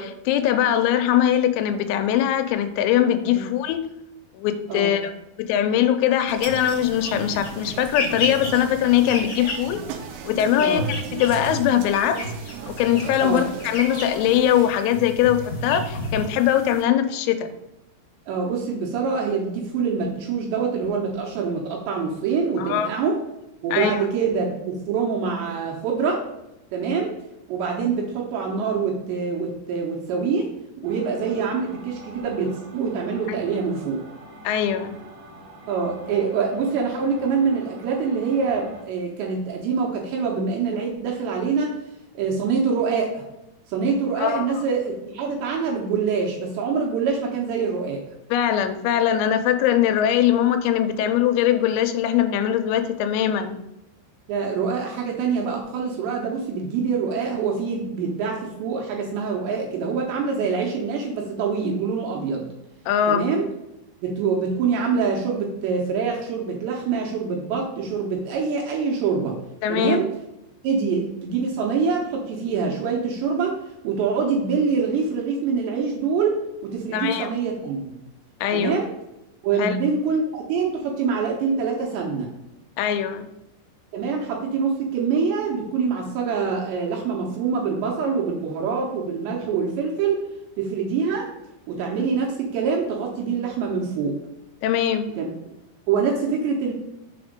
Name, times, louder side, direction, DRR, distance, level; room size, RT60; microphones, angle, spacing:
voice 1, 0.0-3.8 4.3-5.1 5.4-9.8 10.2-12.2 12.7-17.5 22.6-22.9 23.7-24.0 34.4-35.0 44.2-44.6 48.3-53.6 62.9-63.3 69.6-70.0 76.9-77.3 78.4-78.8 79.6-79.7 82.8-83.3 94.6-95.2, left 10 dB, 90° left, 8 dB, 3.3 m, -21 dB
sound 1, 6.3-14.7, right 8 dB, 90° right, 2.6 m, -38 dB
sound 2, 6.4-16.8, left 1 dB, 55° left, 1.9 m, -33 dB
voice 2, 18.3-23.2 23.6-26.2 26.7-27.1 27.5-30.5 30.8-34.0 35.7-41.8 42.1-43.2 43.7-48.0 54.3-62.5 63.1-63.5 64.0-69.4 69.7-70.1 70.6-73.6 73.8-77.9 78.5-78.9 79.4-82.3 83.9-90.2 90.6-91.3 91.7-94.2 95.2-95.3 95.9-96.7, right 5 dB, 75° right, -1 dB, 2.8 m, -25 dB
sound 3, 30.8-38.8, right 1 dB, 55° right, 1.9 m, -45 dB
6.7 x 4.4 x 5.1 m, 0.88 s
omnidirectional pair, 6.0 m